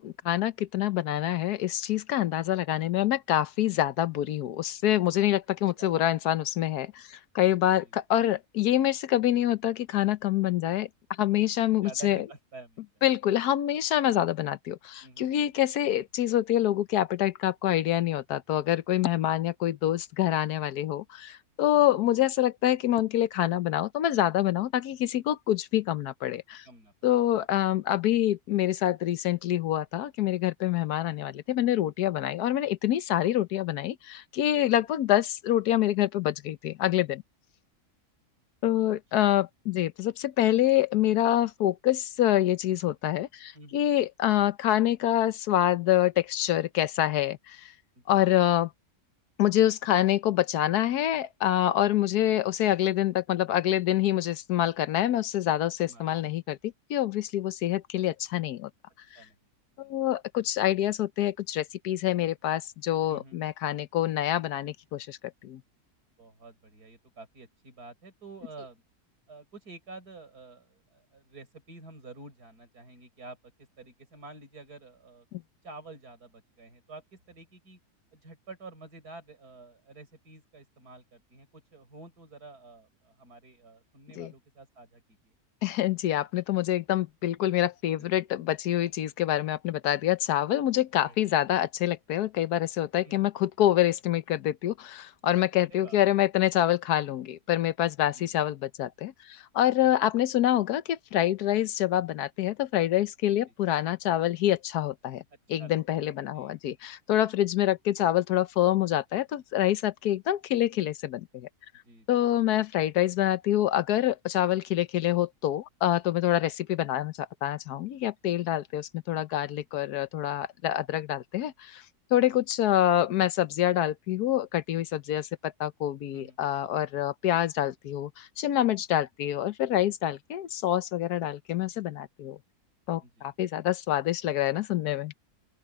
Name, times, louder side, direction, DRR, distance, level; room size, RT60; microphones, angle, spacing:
voice 1, 0.0-10.9 11.2-12.2 13.0-26.6 27.0-37.2 38.6-47.7 48.1-48.7 49.4-58.7 59.8-65.6 84.2-84.3 85.6-105.2 105.5-111.5 112.1-121.8 122.1-132.4 132.9-135.1, left 13 dB, 80° left, 1.3 m, -26 dB
voice 2, 11.7-13.0 15.0-15.3 26.6-26.9 27.3-27.4 43.5-43.8 48.0-48.4 55.8-56.1 57.4-57.5 59.1-59.4 59.8-59.9 63.1-63.4 66.2-68.8 69.3-75.3 75.6-77.8 78.1-85.3 88.0-88.1 91.1-91.4 93.0-93.3 95.6-96.0 98.0-98.3 99.8-100.0 103.3-103.4 105.5-105.8 106.3-106.6 111.8-112.1 122.3-122.4 126.1-126.4 133.0-133.3, right 3 dB, 80° right, 6.2 m, -49 dB
open air
omnidirectional pair, 1.6 m